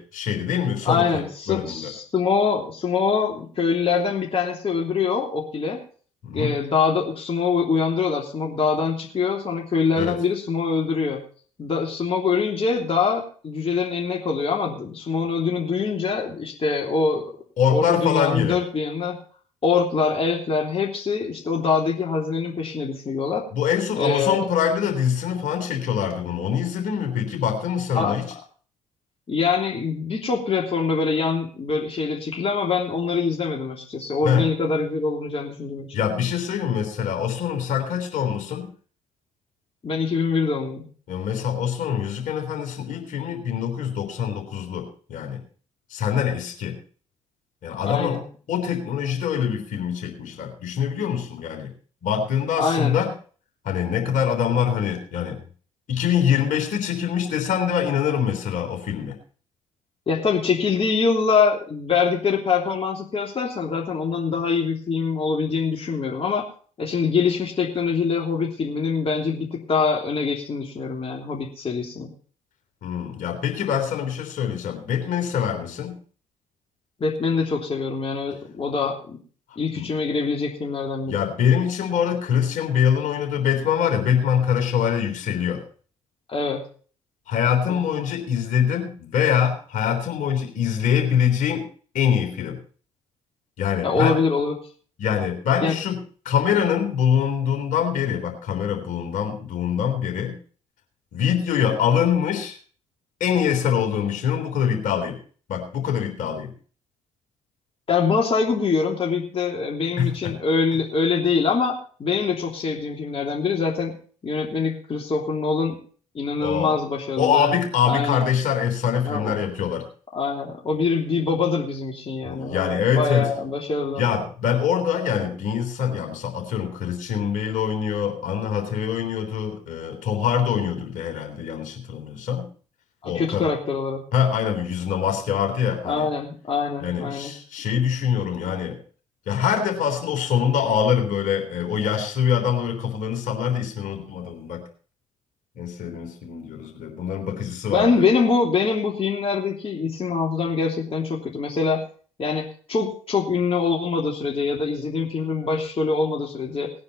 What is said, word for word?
şeydi değil mi? Son Aynen. Sumo, Sumo köylülerden bir tanesi öldürüyor ok ile. Ee, dağda Sumo'yu uyandırıyorlar. Sumo dağdan çıkıyor. Sonra köylülerden evet. biri Sumo'yu öldürüyor. Da, Sumo ölünce dağ cücelerin eline kalıyor ama Sumo'nun öldüğünü duyunca işte o orklar falan geliyor. Dört bir yanında orklar, elfler hepsi işte o dağdaki hazinenin peşine düşüyorlar. Bu en son ee, Amazon Prime'de de dizisini falan çekiyorlardı bunu. Onu izledin mi peki? Baktın mı sen ona hiç? Yani birçok platformda böyle yan böyle şeyler çekildi ama ben onları izlemedim açıkçası. Orijinali kadar güzel olmayacağını düşündüğüm için. Ya bir şey söyleyeyim mesela. Osman'ım sen kaç doğumlusun? Ben iki bin bir doğumluyum. Ya mesela Osman'ım Yüzüklerin Efendisi'nin ilk filmi bin dokuz yüz doksan dokuzlu yani. Senden eski. Yani adamın Aynen. o teknolojide öyle bir filmi çekmişler. Düşünebiliyor musun yani? Baktığında aslında Aynen. hani ne kadar adamlar hani yani iki bin yirmi beşte çekilmiş desen de ben inanırım mesela o filmi. Ya tabii çekildiği yılla verdikleri performansı kıyaslarsan zaten ondan daha iyi bir film olabileceğini düşünmüyorum ama ya şimdi gelişmiş teknolojiyle Hobbit filminin bence bir tık daha öne geçtiğini düşünüyorum yani Hobbit serisinin. Hmm, ya peki ben sana bir şey söyleyeceğim. Batman'i sever misin? Batman'i de çok seviyorum yani o da ilk üçüme girebilecek filmlerden biri. Ya benim için bu arada Christian Bale'ın oynadığı Batman var ya, Batman Kara Şövalye yükseliyor. Evet. Hayatım boyunca izledim veya hayatım boyunca izleyebileceğim en iyi film. Yani ya ben, olabilir olabilir. Yani ben yani, şu kameranın bulunduğundan beri, bak kamera bulunduğundan beri videoya alınmış en iyi eser olduğunu düşünüyorum. Bu kadar iddialıyım. Bak bu kadar iddialıyım. Yani buna saygı duyuyorum. Tabii ki de benim için öyle, öyle değil ama benim de çok sevdiğim filmlerden biri. Zaten yönetmeni Christopher Nolan inanılmaz o, başarılı. O abi abi Aynen. kardeşler efsane filmler Aynen. yapıyorlar. Aynen. O bir bir babadır bizim için yani. Yani evet Bayağı evet. başarılı. Ya ben orada yani bir insan ya mesela atıyorum Christian Bale oynuyor, Anne Hathaway oynuyordu, Tom Hardy oynuyordu bir de herhalde yanlış hatırlamıyorsam. O kötü kar karakter olarak. Ha aynen yüzünde maske vardı ya. Hani, aynen aynen. Yani aynen. şeyi düşünüyorum yani. Ya her defasında o sonunda ağlarım böyle. E, o yaşlı bir adam böyle kafalarını sallar da ismini unutmadım bak. En sevdiğimiz film diyoruz bile. Bunların bakıcısı var. Ben benim bu benim bu filmlerdeki isim hafızam gerçekten çok kötü. Mesela yani çok çok ünlü olmadığı sürece ya da izlediğim filmin başrolü olmadığı sürece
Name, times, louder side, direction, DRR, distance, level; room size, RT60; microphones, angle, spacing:
voice 1, 0.0-1.9 6.2-6.5 10.0-10.2 17.6-18.6 23.5-28.3 34.2-34.4 35.9-38.7 41.1-45.4 45.9-46.8 47.6-48.2 48.5-51.7 52.0-53.1 53.6-55.4 55.9-59.2 72.8-75.9 79.8-79.9 81.1-85.6 87.3-91.6 91.9-92.6 93.6-94.2 95.0-96.0 96.3-100.4 101.1-102.6 103.2-105.2 105.5-106.5 110.0-110.3 116.4-116.7 117.2-119.9 122.2-123.3 124.0-132.4 133.0-133.5 134.1-136.1 136.8-138.8 139.3-144.6 145.6-147.9, left 8 dB, 55° left, 3 dB, 3.5 m, -24 dB
voice 2, 0.8-5.8 6.3-11.2 11.6-17.3 17.7-19.2 19.6-23.5 23.9-24.4 27.9-28.2 29.3-36.0 39.8-40.9 47.8-48.2 52.6-53.0 60.1-66.5 66.8-72.1 77.0-79.2 79.6-81.2 86.3-86.6 87.7-87.8 93.8-94.5 95.6-95.7 107.9-113.9 114.2-115.8 116.1-117.6 117.8-118.3 119.0-119.4 120.1-124.0 133.0-134.0 135.8-137.3 147.7-151.8 152.2-156.7, left 5 dB, 35° left, -1 dB, 3.1 m, -24 dB
19.0 x 9.6 x 4.2 m, 0.43 s
figure-of-eight pair, 50°, 16 cm